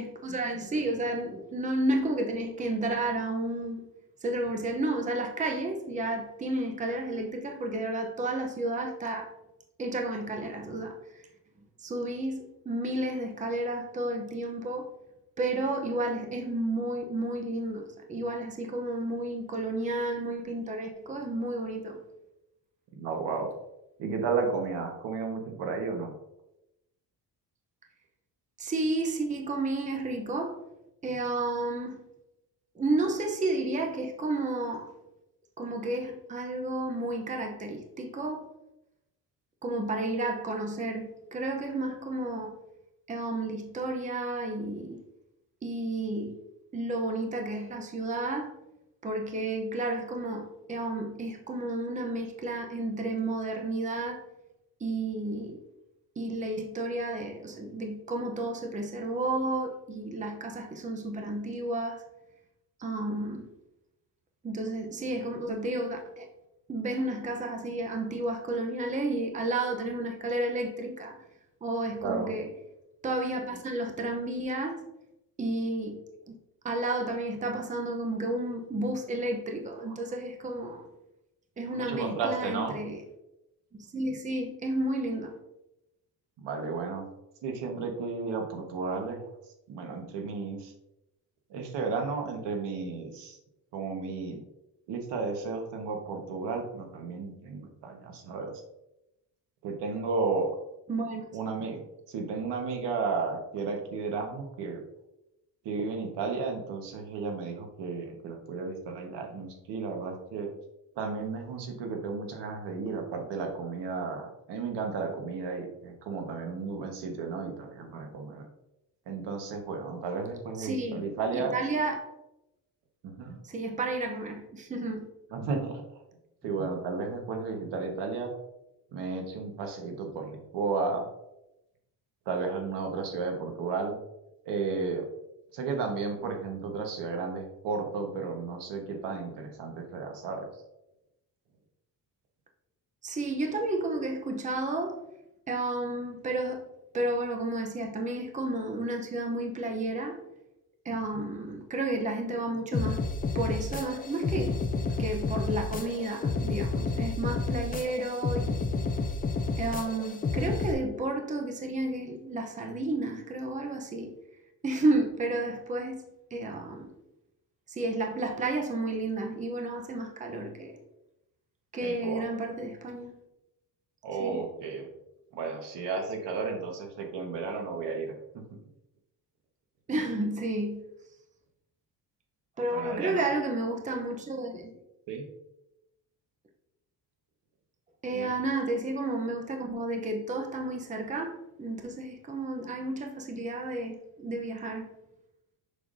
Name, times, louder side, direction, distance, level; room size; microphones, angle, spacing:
voice 1, 0.0-3.8 4.2-9.3 9.8-11.2 11.8-14.9 15.4-22.0 28.6-30.6 31.0-32.0 32.7-34.9 35.6-38.5 39.6-42.5 43.1-45.0 45.6-46.4 46.7-48.5 49.0-54.2 54.8-55.6 56.2-62.0 62.8-63.5 64.4-66.3 66.7-71.2 71.6-72.5 73.0-74.8 75.4-76.3 76.6-80.9 81.6-83.0 83.7-85.4 100.9-101.3 120.6-121.0 121.3-122.1 123.4-125.1 126.6-126.7 143.0-145.0 145.5-146.6 146.9-150.2 150.8-153.0 153.3-154.6 155.0-158.7 159.6-164.1 164.6-166.0 166.3-166.9 167.7-170.7 171.7-173.2 174.2-174.4 179.9-180.8 182.6-184.7 188.0-194.9, right 2 dB, 20° right, 0.7 m, -32 dB
voice 2, 22.9-23.5 24.0-26.1 72.0-72.3 79.9-80.0 81.8-82.7 86.4-87.0 87.4-89.3 89.7-90.7 91.5-93.4 93.7-94.4 94.9-98.6 99.6-100.5 101.3-101.8 102.1-104.8 105.6-110.5 111.0-118.5 119.1-121.5 123.0-123.4 125.3-125.8 126.4-128.3 128.9-131.1 132.3-133.9 134.4-135.1 135.5-140.5 150.9-151.0 171.8-172.3 174.0-174.9 175.3-178.4 182.7-183.3 185.1-185.2 188.1-188.3, right 4 dB, 85° right, 1.4 m, -33 dB
sound 1, 152.7-160.7, left 3 dB, 20° left, 0.4 m, -30 dB
6.8 x 5.8 x 2.6 m
cardioid pair, 155°, 40 cm